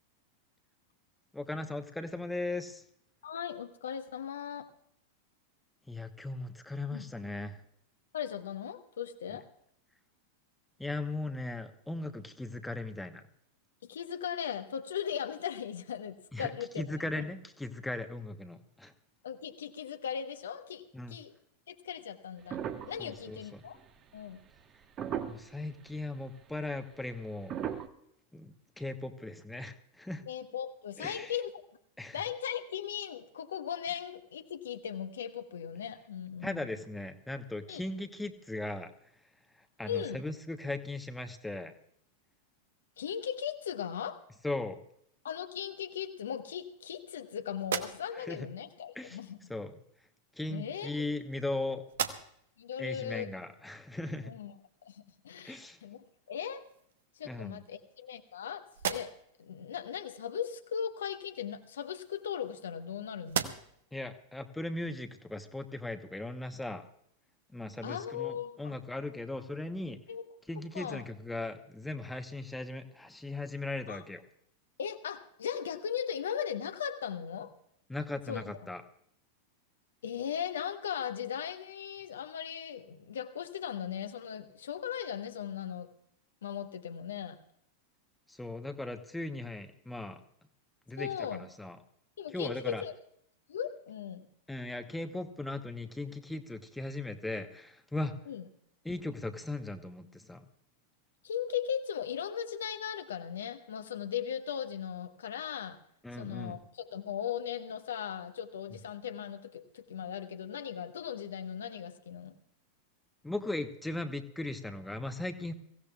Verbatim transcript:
若菜さんお疲れ様です。はい、お疲れ様。いや、今日も疲れましたうん。ね。疲れちゃったの？どうして？いや、もうね、音楽聴き疲れみたいな。い生き疲れ、途中でやめたらいいじゃない、疲や、聴きれても。疲れね。聴き疲れ、音楽の。あき、聞き疲れでしょ？き、うん。き、で疲れちゃったんだ。何そうを聞いてるそうそう。の？うん。もう最近はもっぱらやっぱりもう、K-ケーポップ ですね。K-ケーポップ。最近、だいたい君、ここごねん、いつ聞いても K-ケーポップ よね。うんただですね、なんと、うん。キンキキッズが、あの、サうん。ブスク解禁しまして、キンキキッズがそあのキンキキッズ、もうキ、キッズっつうかもうおっさんだけどね、二人とう、も。そう。キンえキミドー、ミドエイジメンル、が、うん。えちょうん。っと待って、エッジメーカーえ、な、なにサブスクを解禁ってな、サブスク登録したらどうなるの？いや、Apple Music とか Spotify とかいろんなさ、まあサブあスクの音あ楽あるけど、それに、ー、キンキキッズの曲が全部配信し始め、し始められたわけよ。え、あ、じゃあ逆に言うと今までなかったの？なかったなかっそう。た。えー、なんか時代にあんまり逆行してたんだね。そんな、しょうがないじゃんね、そんなの守っててもね。そう、だからついに、はい、まあ、出てきたからそさ、う。でも、今日はだから、キンキキッズうん。うん、いや、K-ケーポップ の後にキンキキッズを聴き始めて、うわ、うん。いい曲たくさんじゃんと思ってさ。キンキキッズもいろんな時代があるからね。まあそのデビュー当時のから、うんうその、ん。ちょっともう往年のさ、ちょっとおじさん手前の時、時まであるけど、何が、どの時代の何が好きなの？僕が一番びっくりしたのが、まあ最近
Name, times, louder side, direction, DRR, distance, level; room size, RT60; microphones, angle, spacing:
voice 1, 1.3-2.8 5.9-7.6 10.8-13.2 16.3-16.5 16.8-18.9 20.9-21.1 23.0-23.4 25.3-27.5 28.3-30.2 31.0-31.3 32.0-32.1 36.4-38.9 39.8-41.7 44.4-44.8 48.3-48.4 48.9-49.2 49.5-49.7 50.4-51.8 52.8-54.3 55.4-55.8 57.2-57.6 63.9-66.8 67.5-70.0 70.5-74.2 77.9-78.8 88.3-90.2 90.9-91.1 91.6-91.8 92.3-92.8 94.5-98.1 98.8-100.4 106.0-106.6 113.2-115.5, left 2 dB, 5° left, 7 dB, 1.1 m, -38 dB
voice 2, 3.2-4.7 6.9-7.1 8.1-9.4 13.8-17.3 19.2-21.3 21.7-23.8 24.1-24.4 30.3-31.6 32.1-36.7 37.7-37.8 39.9-40.2 43.0-44.2 45.2-49.5 50.5-51.0 52.6-53.3 54.2-54.5 54.8-56.6 57.2-59.1 59.4-63.5 67.8-68.8 70.1-70.2 70.7-71.0 73.9-74.0 74.8-77.5 78.3-78.7 80.0-85.9 86.4-87.4 91.0-91.5 92.2-92.9 93.5-94.3 98.3-98.5 101.2-105.8 106.1-112.3, left 8 dB, 65° left, 7 dB, 1.1 m, -38 dB
sound 1, 22.5-23.8 24.6-24.7 25.0-25.6 26.4-26.5 27.5-27.9, right 9 dB, 30° right, 1.2 m, -36 dB
sound 2, 47.6-48.4 49.5-49.7 50.6-51.5 51.9-52.6 53.1-53.2 55.8-56.0 56.4-57.1 57.7-58.4 58.7-59.4 61.4-62.9 63.2-63.9, right 8 dB, 60° right, 1.0 m, -39 dB
23.0 x 16.0 x 2.4 m, 0.70 s
figure-of-eight pair, 90°, 0 cm